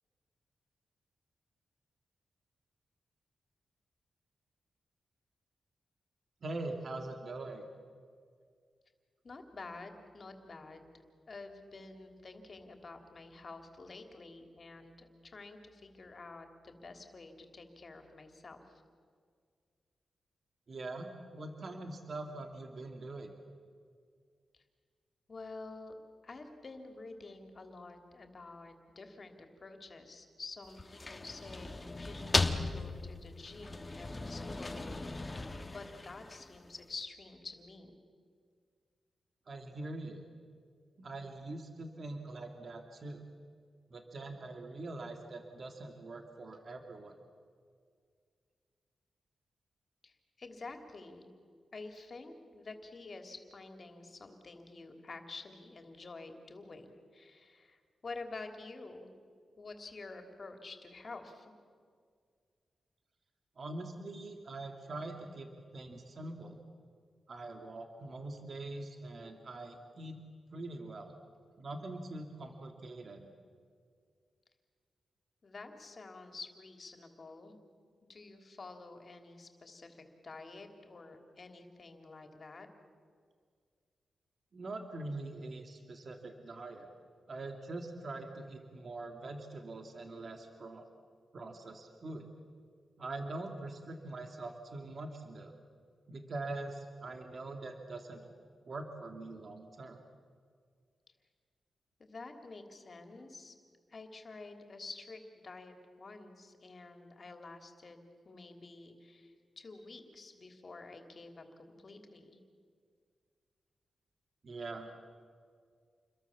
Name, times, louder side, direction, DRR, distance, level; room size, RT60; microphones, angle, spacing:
voice 1, 6.4-7.7 20.7-23.3 39.5-40.2 41.0-43.2 43.9-47.2 63.6-66.6 67.3-70.2 70.5-71.2 71.6-73.3 84.5-86.9 87.3-90.8 91.3-92.3 93.0-95.5 96.1-100.0 114.4-115.0, right 2 dB, 55° right, 4 dB, 2.4 m, -43 dB
voice 2, 9.2-10.9 11.3-18.6 24.5-24.6 25.3-25.9 26.2-38.0 50.0-51.3 51.7-59.1 59.6-61.5 75.4-77.6 78.1-82.7 102.0-103.5 103.9-111.4 111.8-112.4, left 3 dB, 45° left, 5 dB, 3.2 m, -49 dB
sound 1, 30.7-36.7, left 2 dB, 25° left, 1.7 m, -37 dB
29.0 x 22.5 x 7.3 m, 2.1 s
cardioid pair, 80°, 0 cm